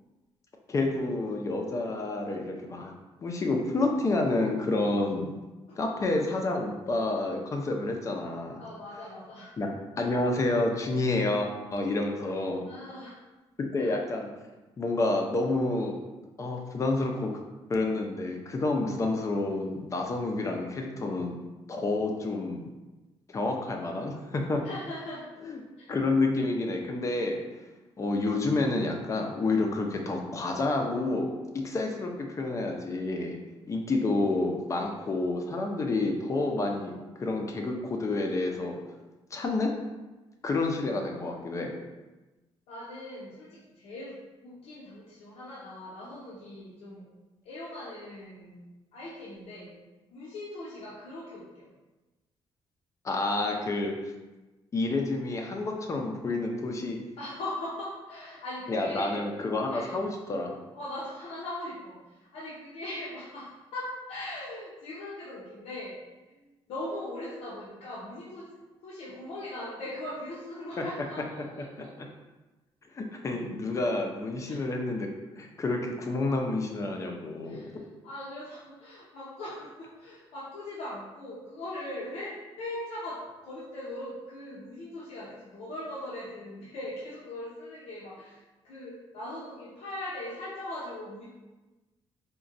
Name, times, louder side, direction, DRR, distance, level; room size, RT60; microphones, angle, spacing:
voice 1, 0.7-2.9 3.2-5.3 5.8-8.6 9.6-12.6 13.7-14.3 14.8-16.0 16.4-17.3 17.7-21.4 21.7-22.7 23.3-24.6 25.4-25.6 25.9-27.4 28.0-33.4 33.7-38.8 39.3-39.7 40.4-41.7 53.0-54.0 54.7-57.0 58.7-60.5 72.0-72.1 72.9-75.1 75.4-77.7, left 2 dB, 30° left, 2 dB, 0.4 m, -29 dB
voice 2, 8.6-9.5 12.7-13.2 13.8-14.0 24.6-25.3 25.8-25.9 42.7-47.1 47.4-48.7 48.9-49.8 50.1-51.7 57.2-59.2 59.7-60.0 60.7-66.0 66.3-66.4 66.7-72.1 74.4-74.6 77.4-91.2, left 1 dB, 85° left, -7 dB, 0.6 m, -40 dB
3.9 x 2.2 x 2.5 m, 1.1 s
cardioid pair, 145°, 10 cm